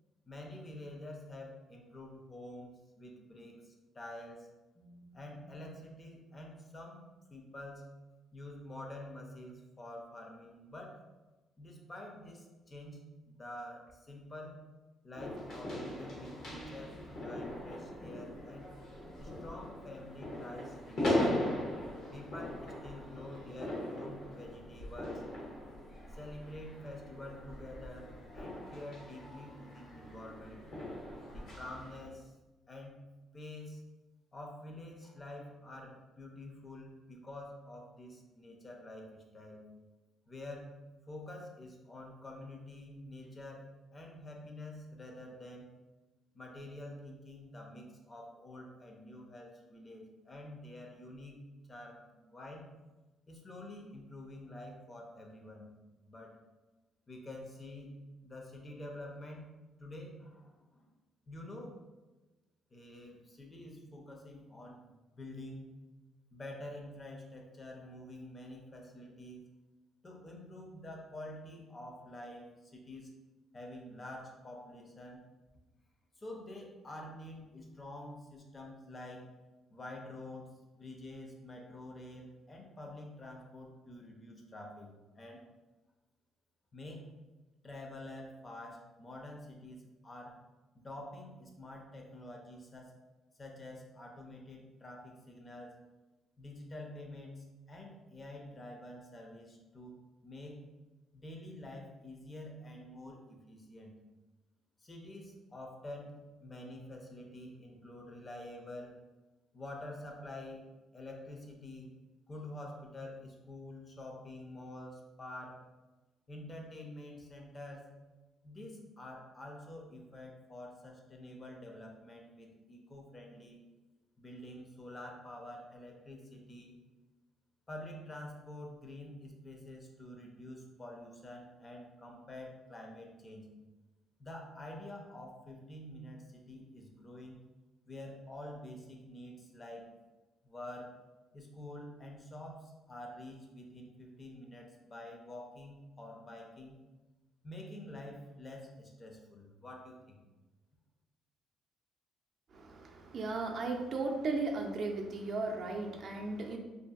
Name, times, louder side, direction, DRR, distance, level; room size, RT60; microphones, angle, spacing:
voice 1, 0.3-4.5 4.7-7.0 7.3-7.8 8.3-11.0 11.6-14.6 15.0-18.7 19.2-21.3 22.1-25.2 26.1-30.6 31.3-32.3 32.7-33.1 33.3-33.8 34.3-39.6 40.3-40.8 41.1-43.6 43.9-45.7 46.3-51.4 51.7-52.6 53.3-55.7 56.1-56.3 57.1-59.5 59.8-60.9 61.3-61.7 62.7-65.7 66.3-69.4 70.0-73.1 73.5-75.2 76.2-79.2 79.7-80.5 80.8-84.9 85.2-85.4 86.7-87.1 87.6-90.4 90.7-92.9 93.4-95.7 96.4-99.9 100.2-100.6 101.1-103.9 104.8-108.9 109.5-110.6 110.9-111.9 112.3-115.6 116.3-117.9 118.4-123.6 124.2-126.8 127.7-133.5 134.2-137.4 137.9-139.9 140.4-140.9 141.3-146.8 147.4-150.2, left 1 dB, 30° left, 0 dB, 0.6 m, -48 dB
sound 1, 15.1-32.1, left 1 dB, 70° left, 1.0 m, -39 dB
voice 2, 152.5-156.6, right 3 dB, 55° right, 2 dB, 0.4 m, -36 dB
2.6 x 2.4 x 2.4 m, 1.2 s
supercardioid pair, 75°, 0 cm